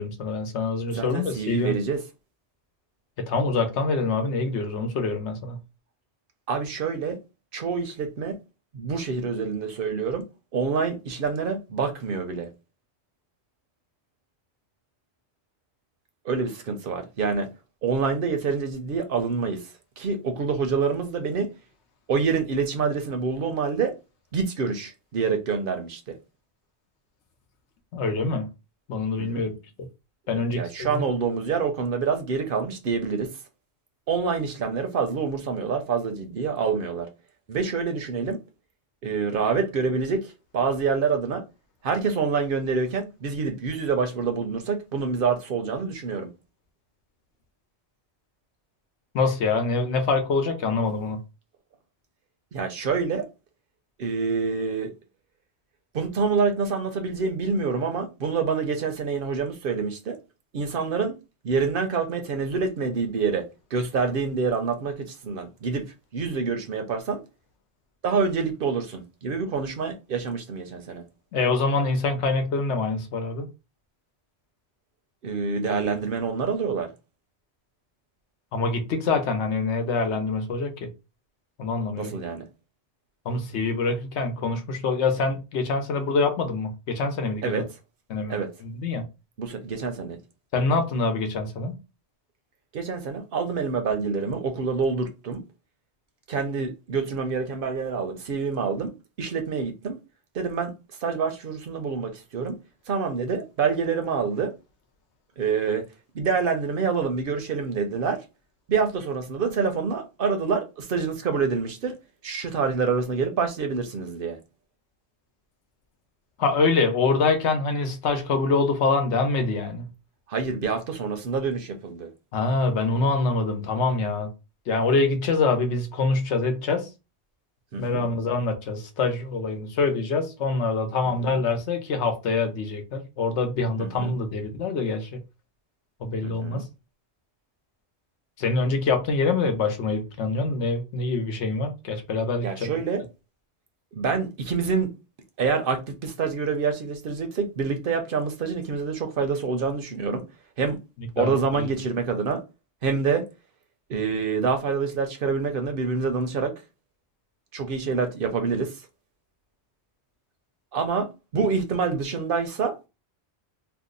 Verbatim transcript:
sana. Ben sana az önce Zaten sordum da C V vereceğiz. E tamam, uzaktan verelim abi. Neye gidiyoruz onu soruyorum ben sana. Abi şöyle, çoğu işletme, bu şehir özelinde söylüyorum, online işlemlere bakmıyor bile. Öyle bir sıkıntı var. Yani online'da yeterince ciddiye alınmayız. Ki okulda hocalarımız da beni o yerin iletişim adresini bulduğum halde git görüş diyerek göndermişti. Öyle mi? Bana da bilmiyorum işte. Ben önceki Yani şu an olduğumuz yer o konuda biraz geri kalmış diyebiliriz. Online işlemleri fazla umursamıyorlar, fazla ciddiye almıyorlar. Ve şöyle düşünelim, e, rağbet görebilecek bazı yerler adına herkes online gönderiyorken biz gidip yüz yüze başvuruda bulunursak bunun bize artısı olacağını düşünüyorum. Nasıl ya? Ne, ne farkı olacak ki, anlamadım onu. Ya şöyle, e, bunu tam olarak nasıl anlatabileceğimi bilmiyorum ama bunu da bana geçen sene yine hocamız söylemişti. İnsanların yerinden kalkmaya tenezzül etmediği bir yere gösterdiğin değeri anlatmak açısından gidip yüz yüze görüşme yaparsan daha öncelikli olursun gibi bir konuşma yaşamıştım geçen sene. E o zaman insan kaynaklarının ne manası var abi? E, değerlendirmeni onlar alıyorlar. Ama gittik zaten, hani ne değerlendirmesi olacak ki? Onu anlamıyorum. Nasıl yani? Ama C V bırakırken konuşmuş da ol- ya sen geçen sene burada yapmadın mı? Geçen sene miydi? Evet. Sene mi? Evet. Dedin ya. Bu sene, geçen sene. Sen ne yaptın abi geçen sene? Geçen sene aldım elime belgelerimi, okulda doldurttum. Kendi götürmem gereken belgeleri aldım. C V'mi aldım. İşletmeye gittim. Dedim ben staj başvurusunda bulunmak istiyorum. Tamam dedi. Belgelerimi aldı. Ee, bir değerlendirmeyi alalım, bir görüşelim dediler. Bir hafta sonrasında da telefonla aradılar. Stajınız kabul edilmiştir. Şu tarihler arasında gelip başlayabilirsiniz diye. Ha öyle. Oradayken hani staj kabul oldu falan denmedi yani. Hayır, bir hafta sonrasında dönüş yapıldı. Ha ben onu anlamadım. Tamam ya. Yani oraya gideceğiz abi. Biz konuşacağız, edeceğiz. Hı hı. Meramımızı anlatacağız. Staj olayını söyleyeceğiz. Onlar da tamam derlerse ki haftaya diyecekler. Orada bir Hı anda hı. tamam da diyebilirler de gerçi. O Hı belli hı. olmaz. Senin önceki yaptığın yere mi başvurmayı planlıyorsun? Ne, ne gibi bir şeyin var? Gerçi beraber Ya gideceğiz. şöyle, ben ikimizin eğer aktif bir staj görevi gerçekleştireceksek birlikte yapacağımız stajın ikimize de çok faydası olacağını düşünüyorum. Hem orada zaman geçirmek adına hem de e, daha faydalı işler çıkarabilmek adına birbirimize danışarak çok iyi şeyler yapabiliriz. Ama bu ihtimal dışındaysa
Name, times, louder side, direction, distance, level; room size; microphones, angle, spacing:
voice 1, 0.0-1.8 3.2-5.6 27.9-28.5 28.9-29.5 30.3-31.0 49.1-51.2 71.3-73.5 78.5-80.9 81.6-82.1 83.2-87.6 88.1-89.0 90.5-91.8 116.4-119.9 122.3-124.3 124.7-126.9 127.8-135.2 136.0-136.7 138.4-142.7 151.0-151.8, left 3 dB, 90° left, 1.0 m, -25 dB
voice 2, 0.9-2.0 6.5-7.2 7.5-8.4 8.7-10.2 10.5-12.5 16.2-17.5 17.8-21.5 22.1-24.0 24.3-26.2 29.2-29.5 30.3-33.3 34.1-37.1 37.5-38.4 39.0-41.4 41.8-46.3 52.5-53.3 54.0-54.9 55.9-60.2 60.5-61.1 61.4-65.9 66.1-67.2 68.0-71.0 75.2-76.9 82.0-82.5 87.4-87.7 88.3-88.5 89.4-90.2 92.7-95.4 96.3-98.9 99.2-100.0 100.3-100.7 101.0-102.6 102.9-104.5 105.4-105.8 106.1-108.2 108.7-111.9 112.2-114.4 120.3-122.1 127.7-128.1 131.2-131.4 133.8-134.1 136.2-136.6 142.4-143.0 143.9-144.9 145.4-150.2 150.6-150.8 151.2-152.4 152.8-153.2 153.9-156.5 157.5-158.8 160.7-162.8, right 5 dB, 60° right, 0.7 m, -26 dB
2.7 x 2.0 x 3.7 m
omnidirectional pair, 1.1 m